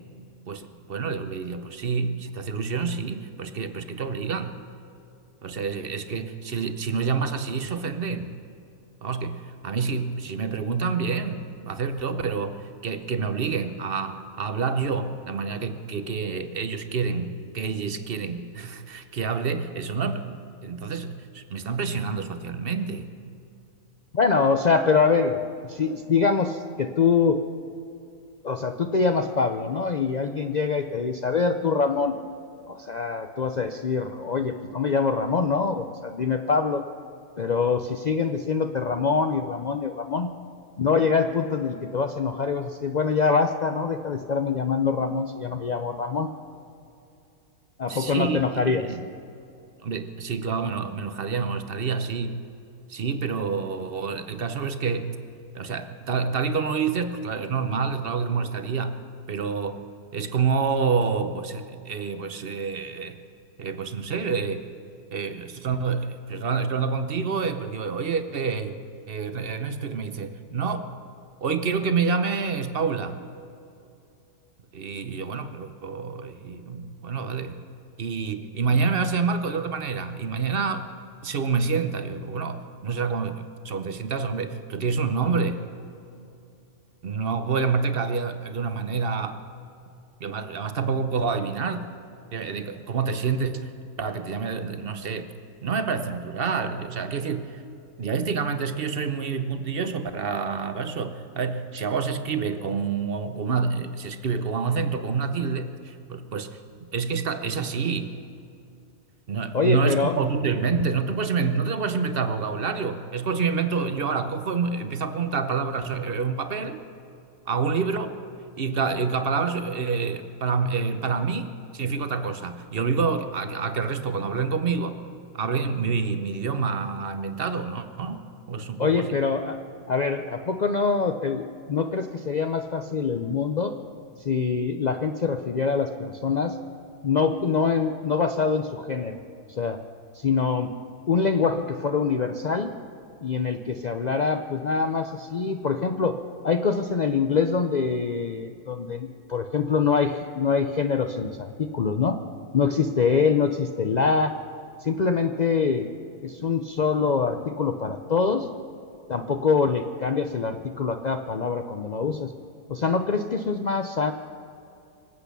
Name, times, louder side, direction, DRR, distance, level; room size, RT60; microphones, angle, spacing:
voice 1, 0.5-4.6 5.4-8.3 9.0-23.3 47.9-49.1 49.8-52.4 52.9-55.2 55.5-59.8 60.1-63.2 63.6-64.7 65.1-68.8 69.1-70.9 71.4-73.2 74.7-77.6 78.0-80.9 81.2-85.6 87.0-89.4 90.2-91.9 92.3-95.3 95.6-97.6 98.0-106.6 106.9-108.1 109.3-116.8 117.5-118.2 118.6-125.0 125.3-129.2, right 5 dB, 45° right, 10 dB, 0.9 m, -28 dB
voice 2, 24.1-25.3 25.6-27.4 28.4-32.2 32.7-36.8 37.4-40.3 40.8-46.3 47.8-48.9 109.5-110.1 128.8-129.6 129.9-133.7 134.2-136.6 137.0-139.2 139.6-139.8 140.1-140.7 141.1-142.7 143.2-146.2 146.4-152.2 152.5-154.3 154.8-155.9 156.2-158.5 159.1-162.3 162.7-164.1, left 5 dB, 80° left, 6 dB, 0.3 m, -24 dB
25.0 x 8.4 x 6.8 m, 2.6 s
omnidirectional pair, 1.6 m